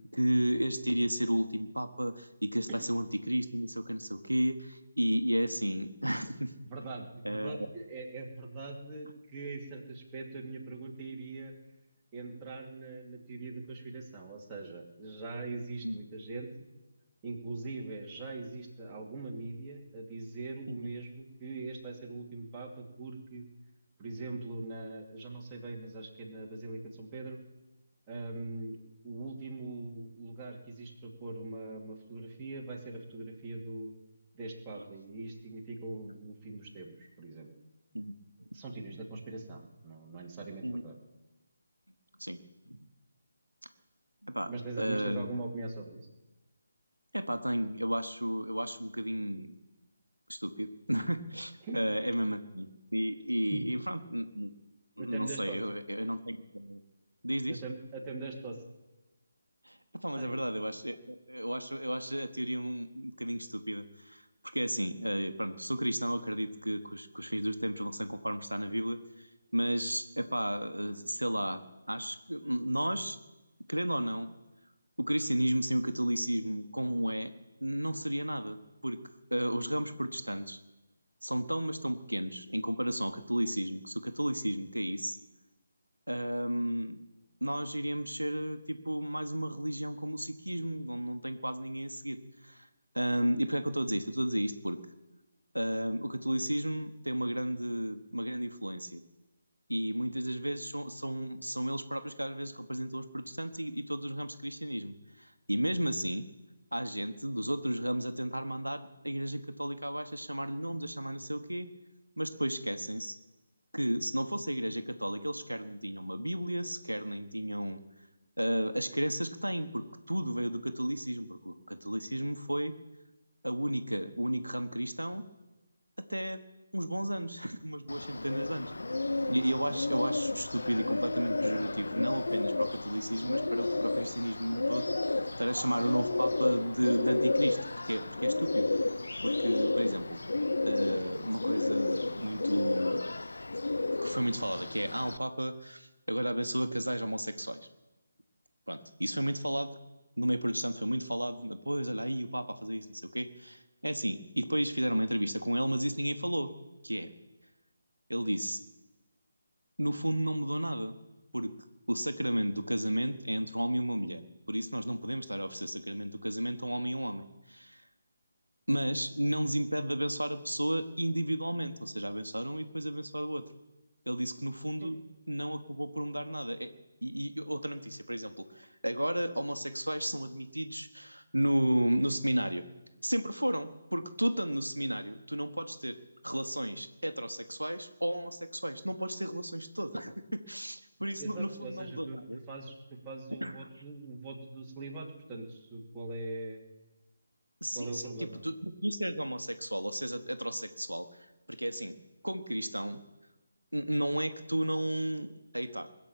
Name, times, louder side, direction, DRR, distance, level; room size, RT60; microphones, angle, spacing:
voice 1, 0.1-6.5 7.2-7.6 15.8-16.0 20.7-20.9 36.0-36.1 37.9-38.1 40.6-40.8 42.2-42.4 42.7-42.9 44.2-44.5 44.8-45.3 47.1-49.5 50.3-54.5 55.0-56.8 57.2-57.6 59.6-64.2 64.5-69.3 69.5-71.6 71.9-73.2 73.7-74.3 75.0-77.3 77.6-78.6 78.8-79.0 79.3-80.6 81.2-85.2 86.1-87.0 87.4-92.7 92.9-94.8 95.5-99.0 99.7-106.2 106.7-111.7 112.2-113.2 113.7-117.8 118.4-122.7 123.4-125.2 126.1-126.4 126.7-128.7 129.3-137.6 137.9-138.9 139.2-140.2 140.6-143.0 144.0-147.6 148.7-149.7 150.2-156.5 156.8-157.1 158.1-158.6 159.8-160.9 161.3-161.5 161.9-164.2 164.5-167.8 168.7-173.4 174.1-175.0 175.3-176.7 177.0-182.6 183.0-186.0 186.2-192.4 193.4-193.5 197.6-202.0 202.2-203.0 203.7-205.9, right 1 dB, 90° right, 7 dB, 1.3 m, -33 dB
voice 2, 6.6-11.6 12.1-16.5 17.2-23.5 24.0-27.4 28.1-28.8 29.0-33.9 34.3-37.5 38.5-41.0 44.5-46.1 51.6-51.8 53.5-53.7 55.0-55.6 57.5-58.6 60.2-60.4 174.8-174.9 191.2-196.6 197.7-198.4, right 3 dB, 15° right, -3 dB, 2.7 m, -41 dB
Bird, 127.9-145.2, left 2 dB, 70° left, 0.6 m, -32 dB
21.0 x 7.5 x 9.1 m, 1.1 s
figure-of-eight pair, 150°, 0 cm